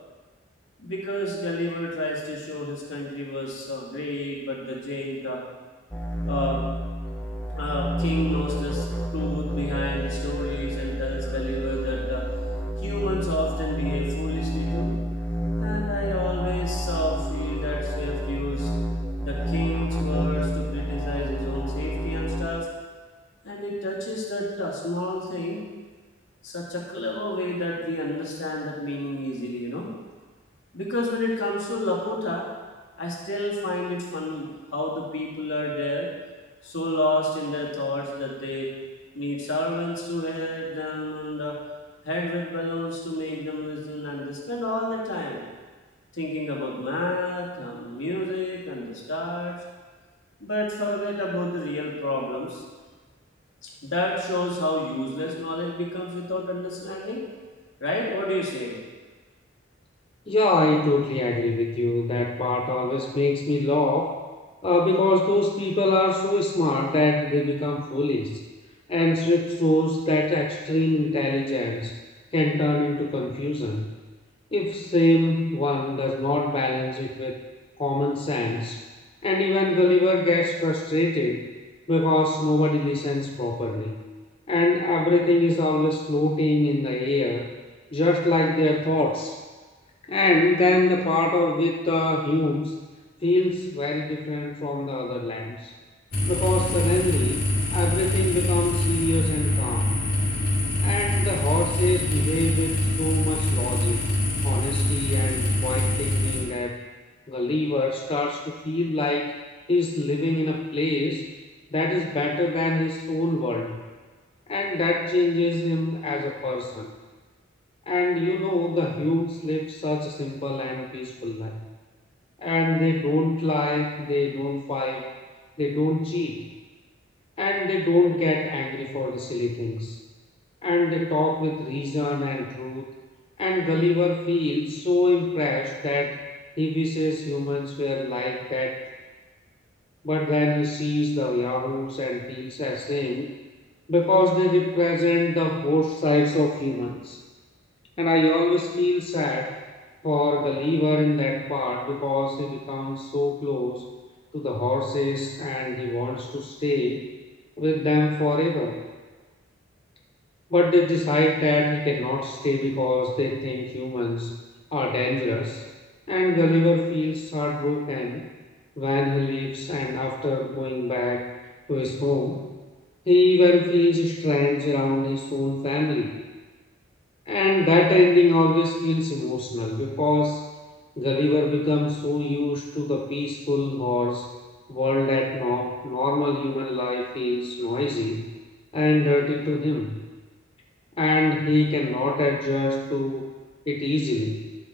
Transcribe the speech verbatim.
Because Gulliver tries to show his country was uh, great, but the giant uh, uh, uh, king knows the truth behind the stories and tells Gulliver that uh, humans often behave foolishly too. And I always uh, feel that Swift used the king's words to criticize his own safety and stuff. And it touches that uh, small thing such a clever way that we understand that meaning easily, you know. Because when it comes to Laputa, I still find it funny how the people are there so lost in their thoughts that they need servants to help them and uh, head with balloons to make them listen, and they spend all the time thinking about math and music and the stars, but forget about the real problems. That shows how useless knowledge becomes without understanding, right? What do you say? Yeah, I totally agree with you. That part always makes me laugh uh, because those people are so smart that they become foolish. And Swift shows that extreme intelligence can turn into confusion if same one does not balance it with common sense. And even Gulliver gets frustrated because nobody listens properly. And everything is always floating in the air, just like their thoughts. And then the part of with the Humes feels very different from the other lands because suddenly everything becomes serious and calm. And the horses behave with so much logic, honesty, and quiet thinking that the lever starts to feel like he's living in a place that is better than his own world. And that changes him as a person. And you know, the Humes live such a simple and peaceful life. And they don't lie, they don't fight, they don't cheat, and they don't get angry for the silly things. And they talk with reason and truth. And Gulliver feels so impressed that he wishes humans were like that. But then he sees the Yahoos and feels ashamed because they represent the both sides of humans. And I always feel sad for the lever in that part because he becomes so close to the horses and he wants to stay with them forever. But they decide that he cannot stay because they think humans are dangerous. And Gulliver feels heartbroken when he leaves, and after going back to his home, he even feels strange around his own family. And that ending always feels emotional because Gulliver becomes so used to the peaceful horse world that no- normal human life feels noisy and dirty to him, and he cannot adjust to it easily.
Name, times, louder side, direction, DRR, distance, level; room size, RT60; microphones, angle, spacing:
voice 1, 0.8-5.4 6.2-6.6 7.5-8.9 9.1-12.2 12.8-14.9 15.6-18.7 19.2-22.7 23.4-25.6 26.4-29.9 30.7-32.5 33.0-36.1 36.6-38.7 39.1-41.5 42.0-45.4 46.1-49.6 50.4-52.6 53.8-57.2 57.8-58.8, left 1 dB, 75° left, -3 dB, 2.2 m, -29 dB
sound 1, 5.9-22.5, equal, 10° left, 0.9 m, -29 dB
voice 2, 60.3-64.2 64.6-68.4 68.9-71.9 72.3-73.9 74.5-77.4 77.8-78.8 79.2-81.4 81.9-84.0 84.5-87.5 87.9-89.4 90.1-92.7 93.2-95.7 96.3-97.5 97.7-100.0 100.8-104.0 104.4-106.8 107.3-109.3 109.7-111.3 111.7-113.8 114.5-116.9 117.9-121.6 122.4-125.1 125.6-126.5 127.4-130.0 130.6-132.8 133.4-136.2 136.6-138.8 140.0-143.3 143.9-147.2 148.0-149.6 150.0-153.8 154.3-157.1 157.6-158.7 160.5-164.3 164.7-165.6 166.1-168.3 168.8-171.3 171.7-172.5 173.1-176.1 177.3-180.4 181.0-184.3 184.7-188.3 188.7-190.0 191.0-193.2 193.7-194.4, left 2 dB, 30° left, 1 dB, 0.6 m, -24 dB
sound 2, 96.1-106.4, left 1 dB, 50° left, 3.2 m, -24 dB
12.0 x 7.3 x 3.6 m, 1.3 s
head